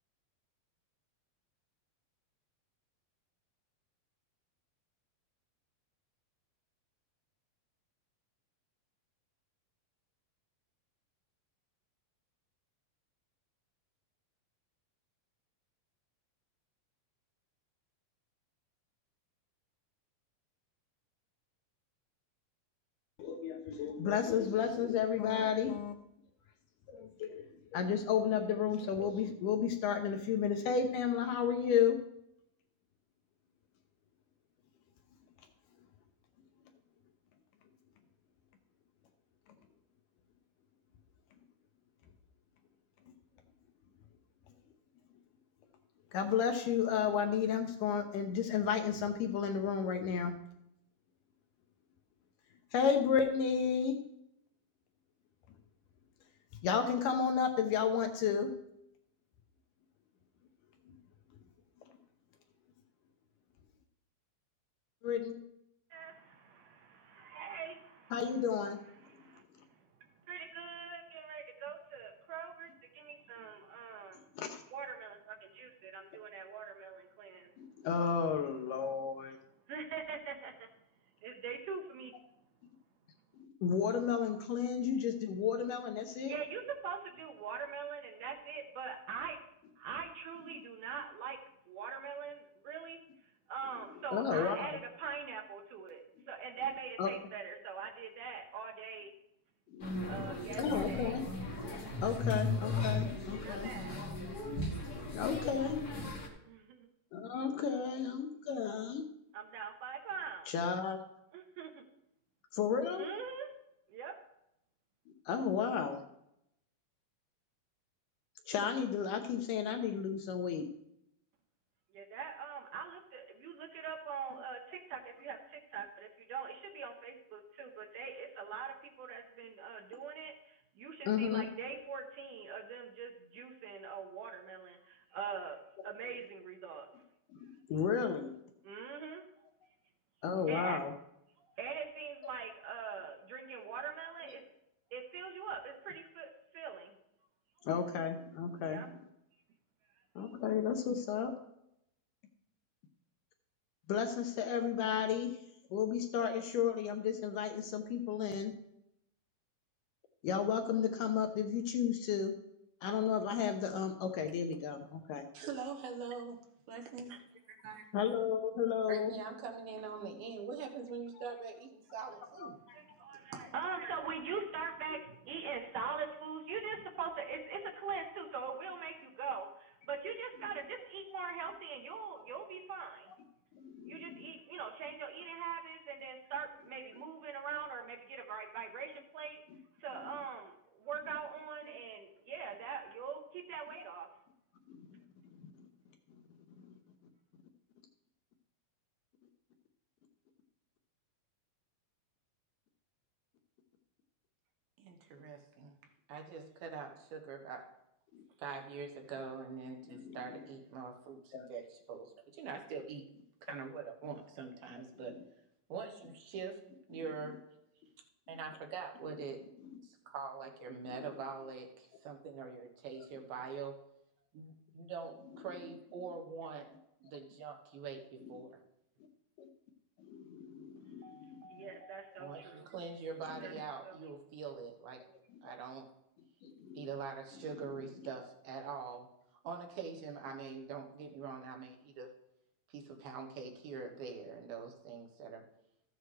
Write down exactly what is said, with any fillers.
Blessings, blessings, everybody. I just opened up the room, so we'll be we'll be starting in a few minutes. Hey, Pamela, how are you? God bless you, uh, Juanita. I'm just going and just inviting some people in the room right now. Hey, Brittany. Y'all can come on up if y'all want to. Brittany. Hey. How you doing? Pretty good. Getting ready to go to Kroger's to give me some um, watermelon so I can juice it. I'm doing that watermelon cleanse. Oh, Lord. It's day two for me. Watermelon cleanse? You just do watermelon, that's it? Yeah, you're supposed to do watermelon and that's it, but I I truly do not like watermelon, really. Um, so oh, I wow. added a pineapple to it, so and that made it oh. taste better. So I did that all day. Uh, yesterday. Oh, okay. Okay. Okay. Okay. Okay. Okay. I'm down five pounds. Child. For real? Mm-hmm. Yep. Oh, wow. Child, I need to, I keep saying I need to lose some weight. Yeah, that, um, I looked at, if you look it up on uh, TikTok, if you have TikTok, but if you don't, it should be on Facebook too, but they, it's a lot of people that's been uh, doing it. You should mm-hmm. see like day fourteen of them just juicing a watermelon. Uh, amazing results. Really? Mm-hmm. Oh, wow. And, and it seems like uh, drinking watermelon, it, it fills you up. It's pretty f- filling. Okay, okay. Yeah. Okay, that's what's up. Blessings to everybody. We'll be starting shortly. I'm just inviting some people in. Y'all welcome to come up if you choose to. I don't know if I have the, um, okay, there we go. Okay. Hello, hello. Blessings. Hello, hello. Brittany, I'm coming in on the end. What happens when you start back eating solid food? Um, so when you start back eating solid foods, you're just supposed to, it's it's a cleanse too, so it will make you go. But you just gotta just eat more healthy and you'll you'll be fine. You just eat, you know, change your eating habits and then start maybe moving around or maybe get a vibration plate to um work out on, and yeah, that you'll keep that weight off. Interesting. I just cut out sugar about five years ago and then just started eating more fruits and vegetables. But you know, I still eat kind of what I want sometimes. But once you shift your, and I forgot what it's called, like your metabolic something or your taste, your bio, you, you don't crave or want the junk you ate before. Yes, that's so Once true. you cleanse your body out, you'll feel it. Like, I don't eat a lot of sugary stuff at all. On occasion, I mean, don't get me wrong, I may eat a piece of pound cake here or there and those things that are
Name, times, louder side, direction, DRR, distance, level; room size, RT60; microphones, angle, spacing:
voice 1, 23.2-26.0 26.9-32.0 46.1-50.4 52.7-54.0 56.6-58.5 65.0-65.4 68.1-68.8 74.4-74.6 77.6-79.4 83.6-86.3 94.1-94.8 97.0-97.1 99.7-101.2 102.0-103.7 105.1-105.8 107.1-109.0 110.5-111.0 112.5-113.1 115.3-116.0 118.5-120.7 131.1-131.5 137.4-138.4 140.2-140.9 147.7-148.9 150.2-151.3 153.9-155.3 155.7-158.5 160.2-162.4 162.8-165.3 167.9-169.1 172.4-172.8 183.6-184.3 194.7-194.9 195.4-195.5 196.6-196.7 208.1-208.2 209.9-210.2 211.3-211.5 229.4-229.5 230.0-231.6 236.4-236.8, left 7 dB, 75° left, 6 dB, 2.1 m, -33 dB
voice 2, 65.9-69.4 70.3-74.3 74.7-77.5 79.7-80.7 81.2-82.1 86.2-89.4 89.8-91.4 91.7-93.0 93.5-99.1 100.1-101.2 103.4-104.0 106.5-106.9 109.3-110.5 111.3-111.9 113.0-113.5 113.9-114.2 121.9-135.6 135.8-136.9 138.6-139.2 140.5-140.8 141.6-144.4 144.9-146.9 148.6-148.9 172.1-172.3 172.7-183.1 183.9-189.4 189.8-194.1 231.0-232.7 233.4-234.0, right 6 dB, 70° right, 5 dB, 2.2 m, -43 dB
sound 1, 99.8-106.3, left 2 dB, 60° left, 1.0 m, -37 dB
voice 3, 165.3-166.4 166.7-167.2 167.5-167.8 168.9-172.6 173.3-173.4 204.8-205.8 206.1-207.7 208.4-213.0 213.4-215.2 215.7-217.5 218.3-219.5 219.8-223.8 224.3-226.7 227.0-228.6 232.2-235.1 235.4-235.9 236.7-239.1 239.4-242.1 242.7-245.5, right 5 dB, 85° right, 3 dB, 3.0 m, -44 dB
14.0 x 7.8 x 3.2 m, 0.80 s
omnidirectional pair, 4.2 m